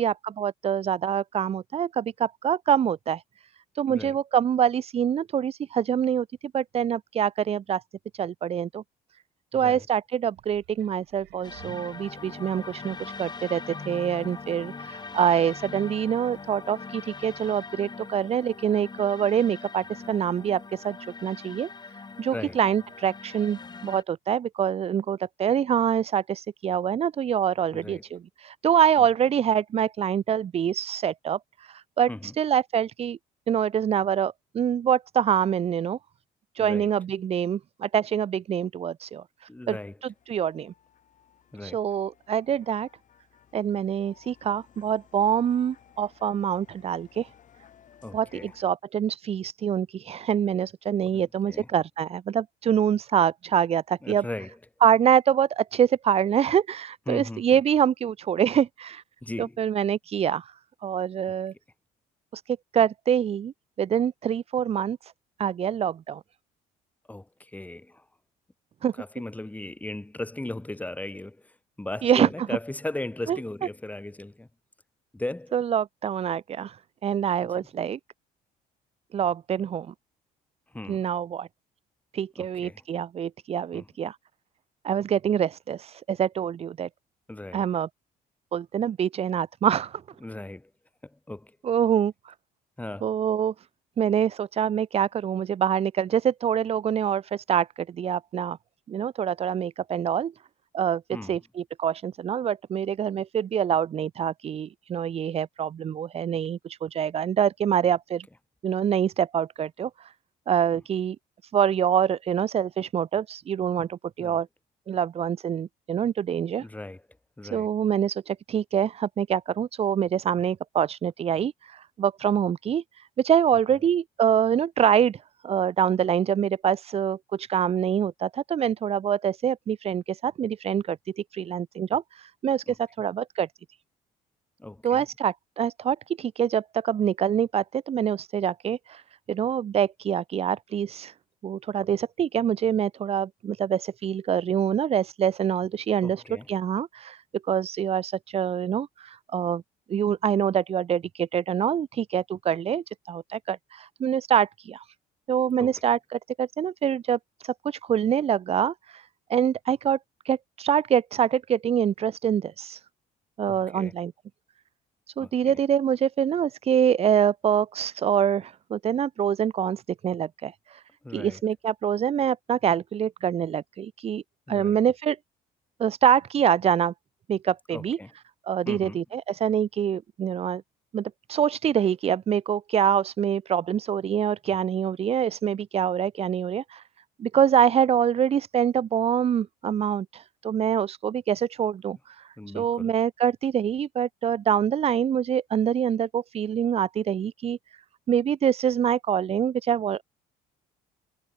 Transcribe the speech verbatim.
आपका बहुत ज़्यादा काम होता है, कभी का आपका कम होता है। तो मुझे राइट। वो कम वाली सीन ना थोड़ी-सी हज़म नहीं होती थी, बट देन अब क्या करें, अब रास्ते पे चल पड़े हैं तो। तो आई right. Started upgrading my self also, बीच-बीच में हम कुछ ना कुछ करते रहते थे। एंड फिर आई सडनली ना थॉट ऑफ कि ठीक है चलो अपग्रेड तो कर रहे हैं, लेकिन एक अ, बड़े मेकअप आर्टिस्ट का नाम भी आपके साथ जुड़ना चाहिए, जो कि राइट। क्लाइंट अट्रैक्शन बहुत होता है, बिकॉज़ उनको लगता है अरे हाँ, इस आर्टिस्ट से किया हुआ है ना, तो ये और ऑलरेडी राइट। अच्छी होगी। तो I already had my clientele base setup, but hmm, hmm. Still I felt कि you know it is never a what's the harm in you know joining a right. big name, attaching a big name towards your uh, to, right. to your name. So right. I did that and मैंने सीखा बहुत bomb of amount डाल के। बहुत ही okay. Exorbitant fees थी उनकी and मैंने सोचा नहीं, ये तो ओके। मुझे करना है, मतलब जुनून सा छा गया था कि अब राइट। फाड़ना है तो बहुत अच्छे से फाड़ना है तो हुँ, इस हुँ, ये हुँ। भी हम क्यों छोड़े जी। तो फिर मैंने किया। और अ, ओके। उसके करते ही with in three four months आ गया लॉकडाउन। ओके। काफ़ी मतलब ये ये इंटरेस्टिंग होते जा रहा है ये बात जो है ना काफ़ी ज़्यादा इंटरेस्टिंग हो रही है फिर आगे चल के। देन? सो लॉकडाउन आ गया and I ji. Was like locked in home, hmm. Now what. ठीक है, ओके। वेट किया वेट किया हुँ। वेट किया। I was getting restless, as I told you that I am right. अ, बोलते हैं ना, बेचैन आत्मा राइट। ओके। वो हूँ। हाँ। तो मैंने सोचा मैं क्या करूँ, मुझे बाहर निकल, जैसे थोड़े लोगों ने और फिर स्टार्ट कर दिया अपना यू नो थोड़ा थोड़ा makeup and all with hmm. Safety precautions and all, but मेरे घर में फिर भी अलाउड नहीं था कि यू नो ये है प्रॉब्लम, वो है नहीं, कुछ हो जाएगा, डर के मारे आप फिर ओके। यू नो नहीं स्टेप आउट करते हो अ, हुँ। कि for your you know selfish motives you don't want to put hmm. Your loved once in you know into danger. Right. So right. मैंने सोचा कि ठीक है, अब मैं क्या करूँ? सो मेरे सामने एक opportunity I work from home की, which I hmm, hmm. Already you know tried down the line. जब मेरे पास uh, कुछ काम नहीं होता था तो मैंने थोड़ा बहुत ऐसे अपनी फ्रेंड के साथ, मेरी फ्रेंड करती थी फ्रीलांसिंग जॉब, मैं उसके साथ ओके। थोड़ा बहुत करती थी। तो okay. I start I thought कि ठीक है, जब तक अब निकल नहीं पाते तो मैंने उससे जाके यू नो बेग किया कि यार प्लीज वो थोड़ा दे सकती है क्या मुझे, मैं थोड़ा मतलब ऐसे फील कर रही हूँ ना रेस्टलेस एंड ऑल। तो शी ओके। अंडरस्टूड कि हाँ, because you are such you know you I know that you are dedicated and all, ठीक है तू कर ले जितना होता है कर। तो मैंने स्टार्ट किया। तो मैंने ओके। स्टार्ट करते करते ना फिर जब सब कुछ खुलने लगा and I got get start get started getting interest in this okay. Online. So okay. धीरे-धीरे मुझे फिर ना उसके अ, पर्क्स और होते हैं ना प्रोज एंड कॉन्स दिखने लग गए कि इसमें राइट। क्या प्रोज है, मैं अपना कैलकुलेट करने लग गई कि अ, मैंने राइट। फिर अ, स्टार्ट किया जाना मेकअप पे भी ओके। अ, हुँ, हुँ। धीरे-धीरे, ऐसा नहीं कि यू नो मतलब सोचती रही कि अब मेरे को क्या उसमें प्रॉब्लम्स हो रही हैं और क्या नहीं हो रही है, इसमें भी क्या हो रहा है, क्या नहीं हो रहा है। Because I had already spent a bomb amount, तो मैं उसको भी कैसे छोड़ दूँ? सो बिल्कुल। मैं करती रही, बट डाउन द लाइन मुझे अंदर ही अंदर वो फीलिंग आती रही कि may be this is my calling which I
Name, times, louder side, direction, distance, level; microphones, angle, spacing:
voice 1, 0.0-3.2 3.7-6.3 6.5-7.8 8.1-8.8 9.5-21.7 22.2-33.2 33.5-36.0 36.5-39.8 40.3-40.7 41.6-42.9 43.5-47.3 48.1-54.2 54.8-59.0 59.4-60.5 60.8-61.5 62.3-65.1 65.4-66.2 68.8-68.9 72.0-72.3 73.3-73.4 75.5-76.8 77.0-78.0 79.1-79.9 80.9-81.5 82.1-84.2 84.8-86.9 87.5-87.9 88.5-90.0 91.6-92.3 93.0-93.5 94.0-98.6 98.9-100.3 100.7-108.3 108.6-110.1 110.5-111.2 111.4-114.5 114.9-116.6 117.5-133.5 134.8-139.0 139.3-141.1 141.4-147.2 147.5-149.6 149.9-154.9 155.3-160.0 160.2-162.8 163.4-164.1 165.2-170.8 171.1-174.2 174.5-175.2 175.8-176.9 177.3-178.0 178.5-180.6 180.9-186.8 187.2-197.6 198.1-200.0, right 9 dB, 35° right, 0.5 m, -25 dB
voice 2, 9.5-9.9 22.3-22.6 27.7-28.0 32.1-32.3 36.6-36.9 39.5-40.0 41.5-41.8 48.0-48.5 51.1-51.7 54.0-54.6 57.1-57.6 59.2-59.6 67.1-68.0 68.9-74.5 75.1-75.6 77.4-77.5 80.7-81.1 82.4-82.8 83.7-83.9 87.3-87.6 90.2-90.7 91.0-91.6 92.8-93.1 101.1-101.4 114.2-114.4 116.6-117.0 117.4-117.7 132.7-132.8 134.6-135.0 146.0-146.5 155.6-155.7 163.5-163.9 165.2-165.6 171.0-171.4 174.5-174.8 177.7-178.1 178.6-179.0 192.4-192.9, left 1 dB, 10° left, 4.8 m, -37 dB
sound 1, 10.3-12.9 13.5-13.6, right 18 dB, 85° right, 3.9 m, -52 dB
sound 2, 11.4-24.0, left 4 dB, 25° left, 5.5 m, -41 dB
sound 3, 40.1-48.6, left 9 dB, 50° left, 6.2 m, -58 dB
cardioid pair, 110°, 17 cm